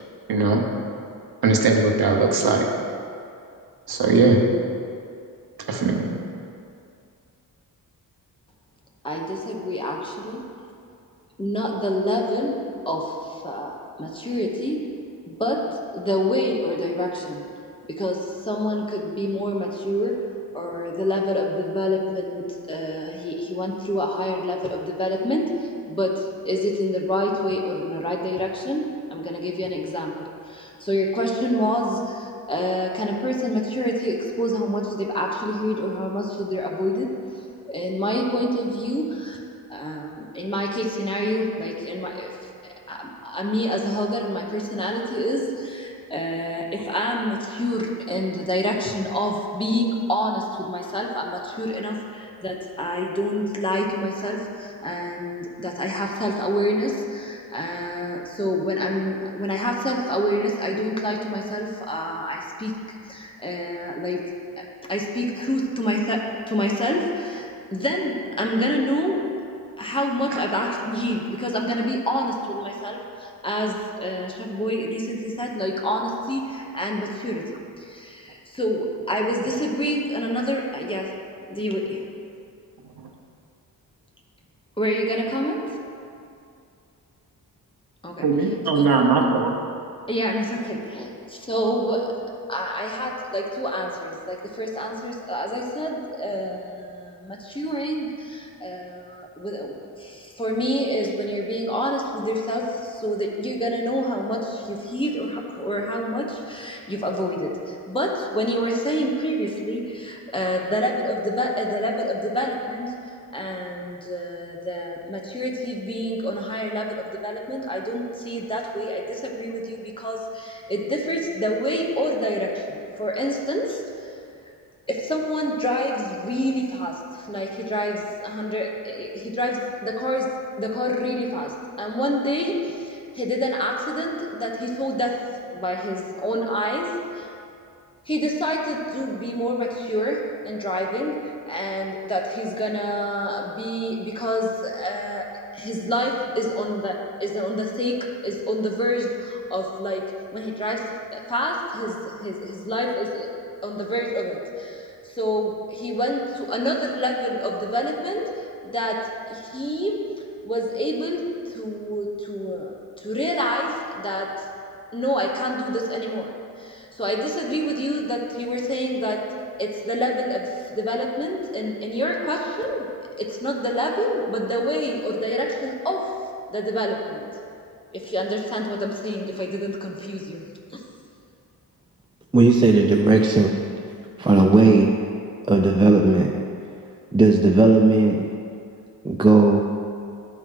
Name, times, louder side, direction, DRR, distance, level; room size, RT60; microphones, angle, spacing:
voice 1, 0.3-0.7 1.4-2.7 3.9-4.5 5.6-6.2 70.3-70.4 88.2-89.6, right 3 dB, 70° right, 2 dB, 1.0 m, -19 dB
voice 2, 9.0-10.4 11.4-12.6 12.9-14.8 15.3-15.6 15.9-17.5 17.9-20.1 20.5-30.1 30.5-37.1 37.7-39.4 39.7-42.3 42.9-62.7 63.1-64.2 64.6-69.3 69.8-81.1 81.5-82.0 84.8-85.6 88.0-88.2 88.8-88.9 90.1-92.1 92.5-124.1 124.9-130.3 130.6-135.2 135.5-137.3 138.1-145.3 145.5-148.0 148.2-150.0 150.3-153.3 153.6-160.0 160.4-164.4 164.9-166.3 166.6-169.2 169.6-172.9 173.2-176.1 176.5-177.3 177.9-180.4 180.7-180.8, equal, 15° left, 0 dB, 0.9 m, -27 dB
voice 3, 182.3-183.6 184.2-185.0 185.5-186.3 187.1-188.3 189.0-189.7, right 3 dB, 15° right, 2 dB, 0.3 m, -16 dB
12.0 x 4.6 x 3.8 m, 2.5 s
wide cardioid pair, 145°, 38 cm